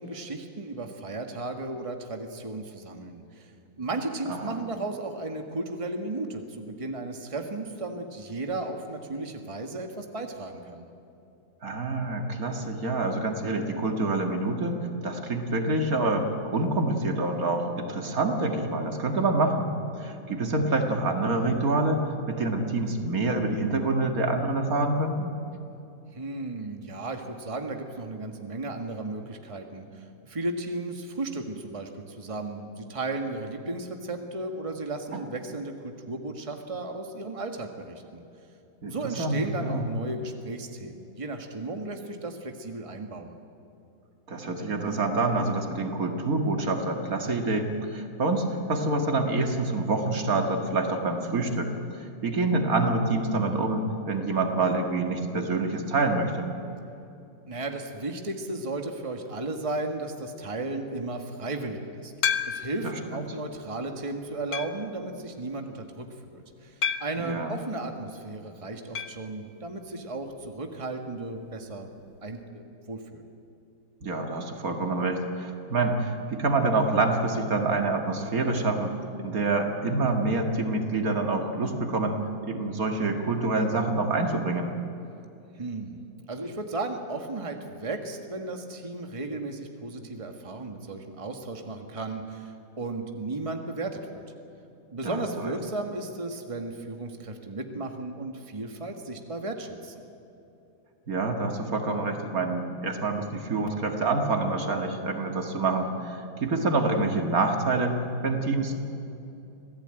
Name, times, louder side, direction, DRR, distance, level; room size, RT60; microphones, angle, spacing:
voice 1, 0.0-3.5 3.8-10.9 26.1-38.2 38.8-43.3 57.5-62.1 62.5-71.9 72.2-73.2 85.5-86.0 86.3-94.2 94.9-100.0, right 2 dB, 20° right, 4 dB, 1.6 m, -35 dB
voice 2, 11.6-19.7 20.0-25.3 35.1-35.2 38.8-39.8 44.3-56.5 62.8-63.2 67.2-67.5 74.0-84.7 95.0-95.5 101.1-108.0 108.2-108.7, right 2 dB, 75° right, 4 dB, 2.4 m, -27 dB
sound 1, 62.2-62.9 63.5-63.6 64.5-64.9 66.8-67.3 68.9-69.2 69.5-69.6 69.9-70.0 72.0-72.1, left 7 dB, 85° left, 1.4 m, -30 dB
26.0 x 16.5 x 9.0 m, 2.8 s
omnidirectional pair, 1.5 m